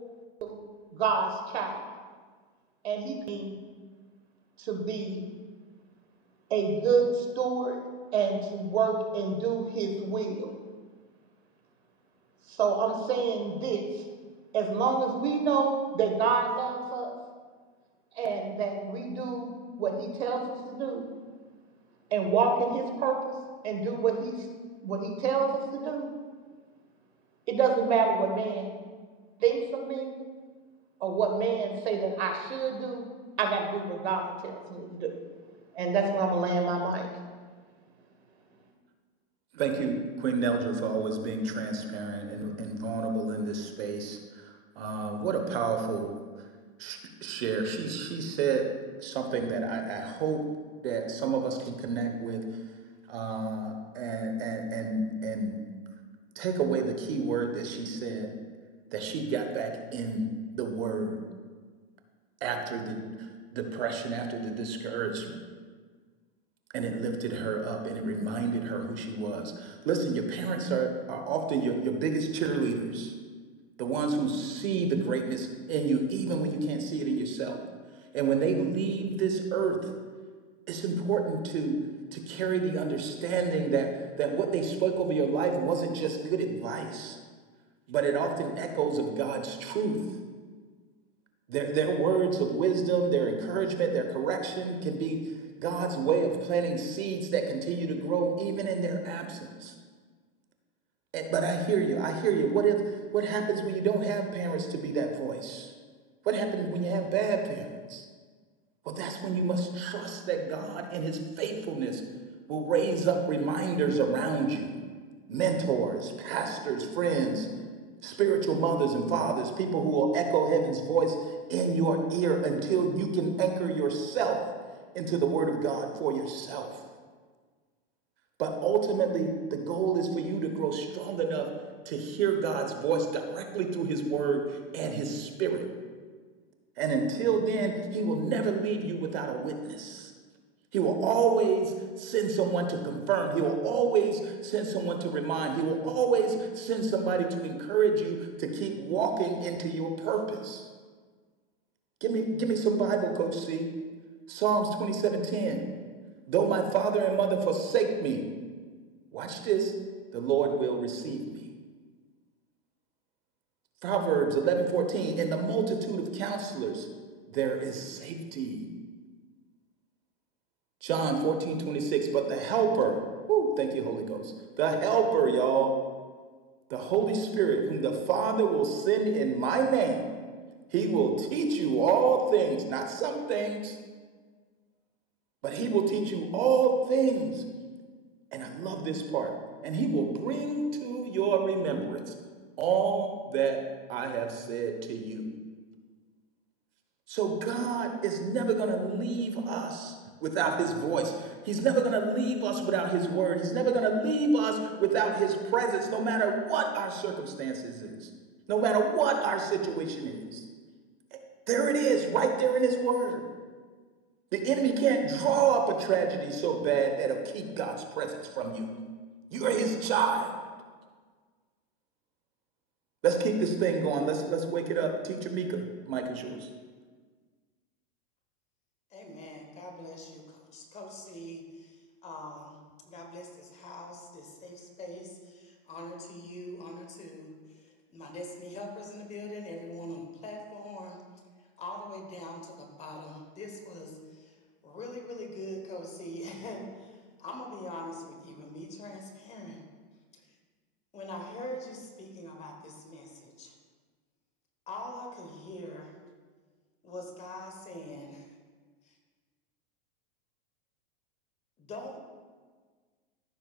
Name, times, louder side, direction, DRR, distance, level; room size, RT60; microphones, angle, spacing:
voice 1, 0.9-1.8 2.8-3.5 4.6-5.2 6.5-7.8 8.1-10.5 12.5-14.0 14.5-17.1 18.2-19.5 19.8-21.0 22.1-23.3 23.6-24.5 24.8-26.1 27.5-28.7 29.4-30.1 31.0-33.0 33.4-35.1 35.7-37.1, right 5 dB, 85° right, 4 dB, 1.6 m, -28 dB
voice 2, 39.5-44.2 44.8-46.1 46.8-48.7 49.0-50.4 50.8-52.4 53.1-55.6 56.4-58.3 58.9-61.2 62.4-63.0 63.5-65.4 66.7-73.1 73.8-77.6 78.1-79.8 80.7-81.8 82.1-83.9 84.2-87.2 87.9-90.0 91.5-95.2 95.6-99.8 101.1-102.8 103.1-105.7 106.2-108.0 108.9-112.0 112.5-114.7 115.3-117.5 118.0-124.4 124.9-126.7 128.4-131.5 131.9-135.7 136.8-140.1 140.7-150.6 152.0-153.7 154.3-155.6 156.3-158.2 159.1-159.7 160.1-161.4 163.8-166.9 167.3-168.6 170.8-173.0 173.3-175.7 176.7-180.1 180.7-183.8 185.4-187.4 188.3-189.3 189.6-192.1 192.6-193.6 193.9-195.3 197.1-200.0 200.2-208.1 208.5-210.4 211.1-211.2 211.5-213.2 214.3-218.7 219.3-220.3 223.0-226.5, right 5 dB, 70° right, 6 dB, 1.3 m, -28 dB
voice 3, 228.9-232.6 232.9-241.0 241.6-244.4 244.6-249.6 250.1-250.2 250.9-253.6 254.7-256.0 256.8-258.3 258.8-258.9 261.6-262.0, left 1 dB, 20° left, 3 dB, 1.2 m, -43 dB
14.5 x 6.8 x 2.4 m, 1.5 s
supercardioid pair, 140°, 31 cm